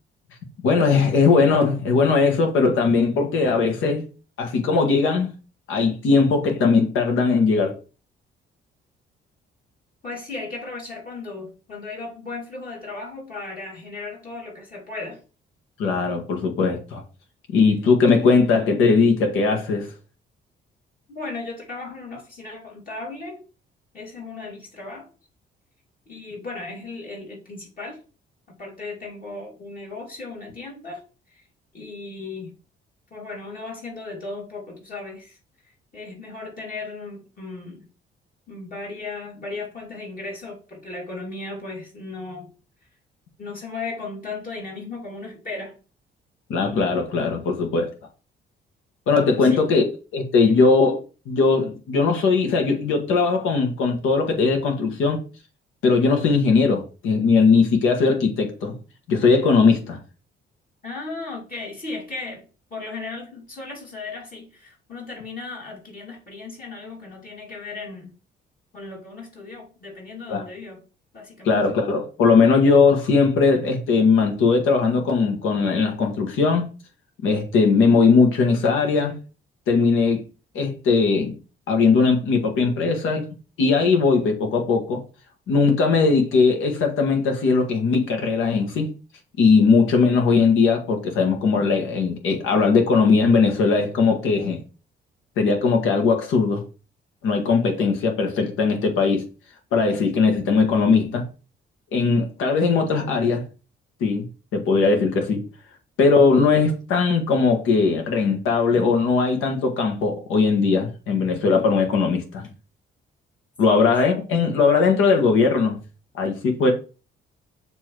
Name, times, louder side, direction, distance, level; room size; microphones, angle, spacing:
voice 1, 0.6-4.0 4.4-5.3 5.7-7.7 15.8-17.0 17.5-19.9 46.5-47.9 49.1-49.9 50.1-51.0 51.3-55.2 55.8-58.7 59.1-60.0 70.3-70.4 71.4-76.7 77.2-79.2 79.7-80.2 80.5-81.3 81.7-83.2 83.6-85.0 85.5-88.9 89.4-94.6 95.4-96.6 97.2-99.2 99.7-101.2 101.9-103.4 104.0-104.3 104.5-105.4 106.0-112.5 113.6-115.8 116.1-116.7, left 4 dB, 85° left, 1.5 m, -19 dB
voice 2, 10.0-15.2 21.1-23.4 23.9-25.1 26.1-28.0 28.6-31.0 31.3-31.4 31.7-32.5 33.1-35.4 35.9-37.8 38.5-42.5 43.4-45.8 49.4-49.6 50.4-50.6 60.8-68.1 68.7-70.8 71.1-71.6 113.7-114.0, left 3 dB, 45° left, 2.9 m, -36 dB
7.1 x 3.0 x 4.6 m
cardioid pair, 90°, 20 cm